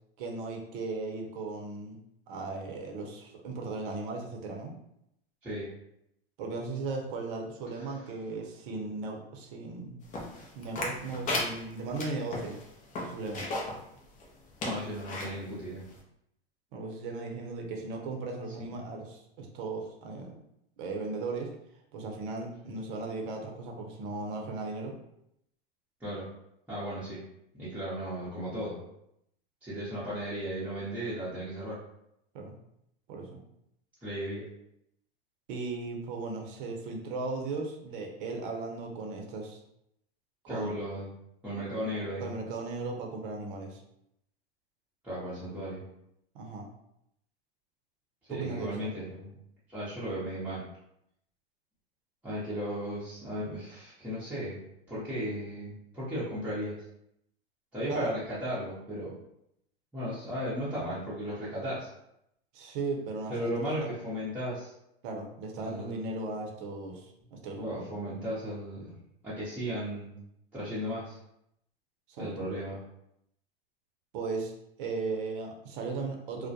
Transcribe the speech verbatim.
que no hay que ir con eh, los importadores de animales, etcétera, ¿no? Sí. Porque no sé si sabes cuál es la- su lema, que es sin, nego- sin, nego- no, sin demanda ni negocio. Su lema. No, eso no tiene ni puta idea. Bueno, pues se llama diciendo de que si no compras a los animales, a los- estos eh, eh, vendedores, pues al final no se van a dedicar a otra cosa porque si no, no les genera dinero. Claro. Ah, bueno, sí. Y claro, no, como todo. Si tienes una panadería y no vende, la tienes que cerrar. Claro, por eso. Ley de vida. Y pues bueno, se filtró audios de él hablando con estas, ¿Qué hago con, con los, con el mercado negro con el ahí? mercado negro para comprar animales. Claro, para el santuario. Ajá. Sí, ¿Qué opinas de eso? igualmente. O sea, yo lo veo medio mal. Ay, que los... A ver, que no sé. ¿Por qué? ¿Por qué los comprarías? Está bien para Claro, rescatarlos, pero... Bueno, a ver, no está mal porque los rescatás. sí, pero aún así Pero lo malo es que está, fomentás claro, le está dando al... dinero a estos, a este Claro, grupo. fomentás al... a que sigan trayendo más. Ese es el Exacto. problema. Pues eh, salió también otro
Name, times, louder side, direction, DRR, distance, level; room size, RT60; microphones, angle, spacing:
voice 1, 0.2-2.0 2.3-4.7 6.4-10.0 10.5-12.6 13.0-13.5 16.7-20.3 20.8-21.5 21.9-25.0 32.3-32.5 33.1-33.4 35.5-39.6 40.4-40.7 42.2-43.8 46.3-46.7 48.3-48.9 57.9-58.1 62.5-63.9 65.0-67.8 72.1-72.5 74.1-74.5 74.8-76.5, right 3 dB, 55° right, 1 dB, 0.7 m, -37 dB
sound 1, 10.1-13.8 14.2-14.3 14.6-15.3 15.9-16.0, left 2 dB, 25° left, 0.5 m, -34 dB
voice 2, 14.6-15.8 18.6-18.8 26.0-26.3 26.7-27.2 27.6-28.8 29.6-31.8 34.0-34.4 40.5-41.1 41.4-42.3 45.0-45.8 48.3-49.3 49.7-50.6 52.2-54.6 54.9-56.8 57.7-59.1 59.9-61.9 63.3-64.7 65.6-66.0 67.6-68.9 69.2-70.2 70.5-71.2 72.2-72.8, equal, 5° right, -13 dB, 0.8 m, -35 dB
2.3 x 2.1 x 2.7 m, 0.78 s
hypercardioid pair, 110°, 32 cm